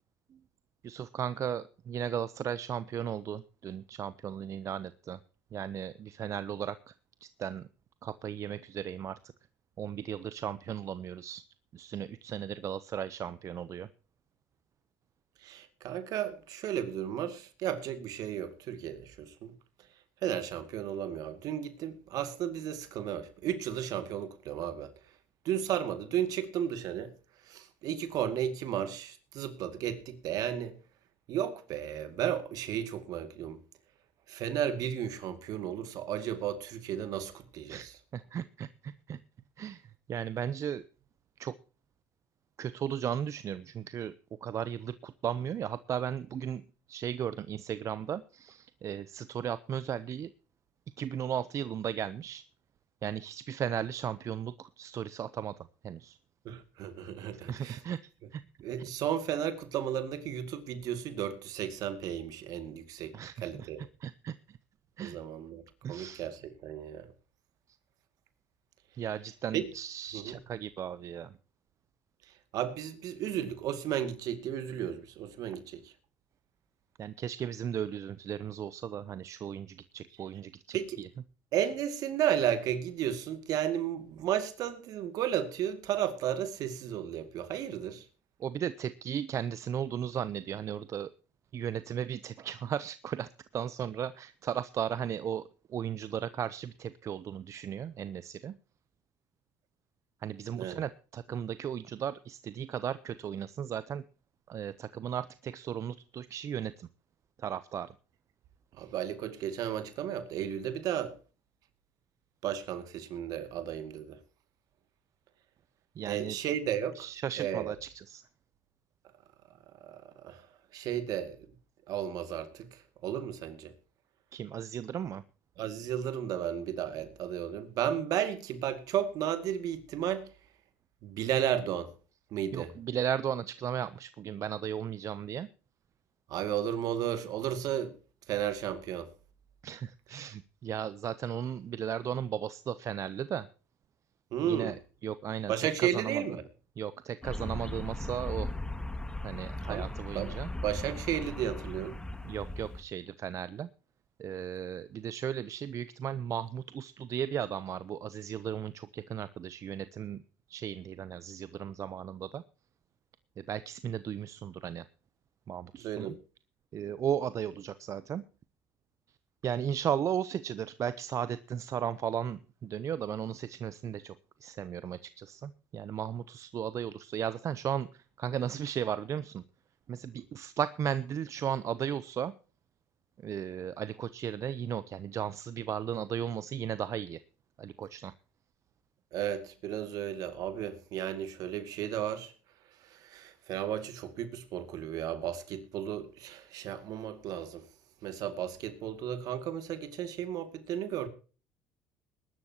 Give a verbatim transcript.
Yusuf kanka yine Galatasaray şampiyon oldu. Dün şampiyonluğunu ilan etti. Yani bir Fenerli olarak cidden kafayı yemek üzereyim artık. on bir yıldır şampiyon olamıyoruz. Üstüne üç senedir Galatasaray şampiyon oluyor. Kanka şöyle bir durum var. Yapacak bir şey yok. Türkiye'de yaşıyorsun. Fener şampiyon olamıyor abi. Dün gittim. Aslında biz de sıkılmaya başladık. üç yıldır şampiyonluk kutluyorum abi ben. Dün sarmadı. Dün çıktım dışarı. iki korne, iki marş. Zıpladık ettik de yani. Yok be. Ben şeyi çok merak ediyorum. Fener bir gün şampiyon olursa acaba Türkiye'de nasıl kutlayacağız? Yani bence çok kötü olacağını düşünüyorum. Çünkü o kadar yıldır kutlanmıyor ya. Hatta ben bugün şey gördüm Instagram'da. E, story atma özelliği iki bin on altı yılında gelmiş. Yani hiçbir Fenerli şampiyonluk storiesi atamadı henüz. Ve son Fener kutlamalarındaki YouTube videosu dört yüz seksen p'ymiş en yüksek kalite o zamanlar. Komik gerçekten ya. Ya cidden Peki. Hı hı. şaka gibi abi ya. Abi biz biz üzüldük. Osimhen gidecek diye üzülüyoruz biz. Osimhen gidecek. Yani keşke bizim de öyle üzüntülerimiz olsa da hani şu oyuncu gidecek, bu oyuncu gidecek Peki diye. En ne alaka gidiyorsun? Yani maçtan gol atıyor, taraftarı sessiz ol yapıyor. Hayırdır? O bir de tepkiyi kendisine olduğunu zannediyor. Hani orada yönetime bir tepki var. Gol attıktan sonra taraftara hani o oyunculara karşı bir tepki olduğunu düşünüyor En-Nesyri. Hani bizim bu He. sene takımdaki oyuncular istediği kadar kötü oynasın. Zaten e, takımın artık tek sorumlu tuttuğu kişi yönetim. Taraftarın. Abi Ali Koç geçen açıklama yaptı. Eylül'de bir daha başkanlık seçiminde adayım dedi. E, Yani şey de yok. şaşırtmadı E, açıkçası. şey de olmaz artık. Olur mu sence? Kim? Aziz Yıldırım mı? Aziz Yıldırım da ben bir daha evet, aday oluyorum. Ben belki bak çok nadir bir ihtimal Bilal Erdoğan Yok, mıydı? Bilal Erdoğan açıklama yapmış bugün ben aday olmayacağım diye. Abi olur mu olur. Olursa Fener şampiyon. Ya zaten onun Bilal Erdoğan'ın babası da Fenerli de. Hmm. Yine yok aynen tek Başakşehir'de değil kazanamadı. mi? Yok tek kazanamadığı masa o. Hani Tam hayatı boyunca. Ba- Başakşehirli diye hatırlıyorum. Yok yok şeydi Fenerli. Ee, bir de şöyle bir şey büyük ihtimal Mahmut Uslu diye bir adam var. Bu Aziz Yıldırım'ın çok yakın arkadaşı yönetim şeyindeydi hani Aziz Yıldırım zamanında da. Ee, belki ismini de duymuşsundur hani Mahmut Uslu'nun. Duydum. Ee, o aday olacak zaten. Yani inşallah o seçilir. Belki Saadettin Saran falan dönüyor da ben onun seçilmesini de çok istemiyorum açıkçası. Yani Mahmut Uslu aday olursa ya zaten şu an kanka nasıl bir şey var biliyor musun? Mesela bir ıslak mendil şu an aday olsa e, Ali Koç yerine yine o yani cansız bir varlığın aday olması yine daha iyi Ali Koç'tan. Evet biraz öyle abi yani şöyle bir şey de var. Fenerbahçe çok büyük bir spor kulübü ya. Basketbolu şey yapmamak lazım. Mesela basketbolda da kanka mesela geçen şey muhabbetlerini gördüm.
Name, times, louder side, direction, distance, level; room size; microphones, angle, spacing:
voice 1, 0.8-5.2 5.5-6.9 7.2-7.7 8.0-9.2 9.8-11.4 11.7-13.9 37.7-39.2 39.6-40.8 41.4-41.5 42.6-44.1 44.4-46.6 46.9-50.3 51.0-52.4 53.0-55.5 55.8-56.2 57.3-58.0 58.3-58.4 63.1-63.7 64.0-64.6 65.0-65.2 65.8-66.3 69.0-71.3 77.0-81.1 88.4-91.1 91.5-95.4 95.7-98.5 100.2-104.0 104.5-106.9 107.4-107.9 116.0-116.4 117.0-118.2 124.3-125.2 132.5-135.5 139.6-143.5 144.4-144.8 145.0-146.2 146.8-148.5 149.2-150.5 152.2-153.7 154.2-160.2 160.5-162.4 163.4-164.9 165.5-166.1 166.7-168.2 169.4-174.1 174.4-179.4 179.9-182.3 183.2-187.2 187.6-188.1, right 9 dB, 50° right, 0.7 m, -36 dB
voice 2, 15.4-19.6 20.2-24.9 25.4-27.1 27.5-30.8 31.3-33.6 34.3-37.9 56.4-57.8 58.6-63.8 65.0-67.1 69.5-69.7 70.1-70.4 72.5-75.9 80.7-81.0 81.5-88.1 100.6-100.8 108.7-111.2 112.4-114.2 116.1-117.0 117.4-117.7 119.8-120.4 120.7-121.5 121.9-123.7 125.6-130.3 131.0-131.9 132.3-132.7 136.3-137.9 138.3-139.1 144.3-144.7 145.5-146.4 149.7-149.9 150.1-150.3 150.6-152.0 165.8-166.2 180.2-180.3 189.1-192.3 192.8-197.7 198.0-201.1, right 10 dB, 65° right, 2.2 m, -34 dB
Med Distant Thunder Birds with Light Traffic, 147.2-152.8, left 1 dB, 10° left, 2.1 m, -38 dB
21.0 x 12.0 x 2.9 m
supercardioid pair, 80°, 7 cm